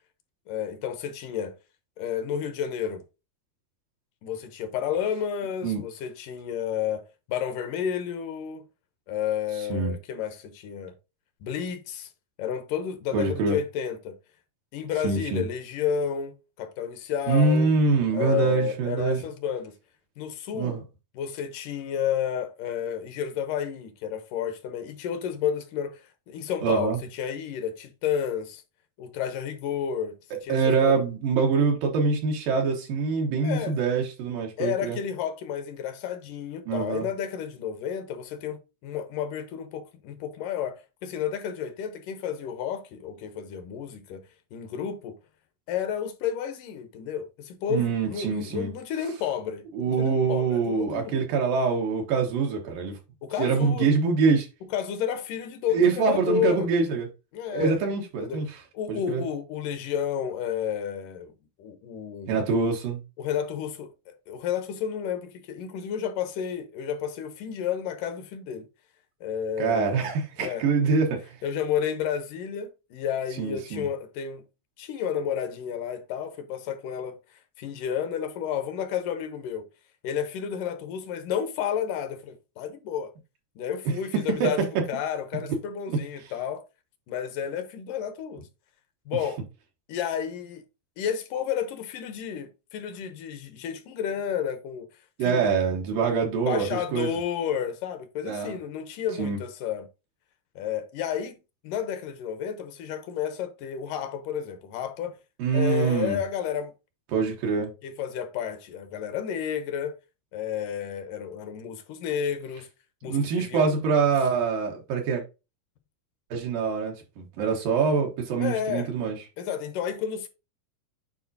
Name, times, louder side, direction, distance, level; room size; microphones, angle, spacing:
voice 1, 0.5-1.5 2.0-3.0 4.2-7.0 7.3-8.6 9.1-10.9 11.4-12.1 12.4-14.2 14.7-17.7 18.1-19.7 20.2-20.8 21.2-28.6 29.0-31.0 33.4-33.8 34.6-44.2 44.5-45.2 45.7-51.1 53.2-54.0 54.7-56.7 57.3-57.8 58.2-58.4 58.7-61.3 61.6-62.4 63.2-68.7 69.2-70.1 70.4-70.9 71.4-74.4 74.8-77.2 77.6-79.7 80.0-83.1 83.6-86.6 87.1-88.5 89.1-89.4 89.9-90.6 91.0-94.9 95.2-95.4 96.5-99.9 100.6-101.4 101.6-105.2 105.5-106.7 107.8-109.9 110.3-112.7 113.0-113.7 118.4-118.9 119.4-120.3, left 8 dB, 75° left, 2.4 m, -31 dB
voice 2, 13.1-13.6 15.0-15.4 17.3-19.2 20.5-20.8 26.6-27.0 30.3-35.0 36.7-37.1 47.7-48.7 49.7-52.9 53.4-54.5 55.7-57.1 57.5-58.5 58.9-59.2 62.3-63.0 69.6-71.4 73.4-73.9 84.1-84.5 85.9-86.0 95.2-96.7 96.9-97.2 98.2-98.6 99.2-99.4 105.4-106.2 107.1-107.7 113.0-115.2 116.3-119.1, right 5 dB, 75° right, 2.9 m, -24 dB
9.3 x 4.3 x 2.7 m
omnidirectional pair, 4.0 m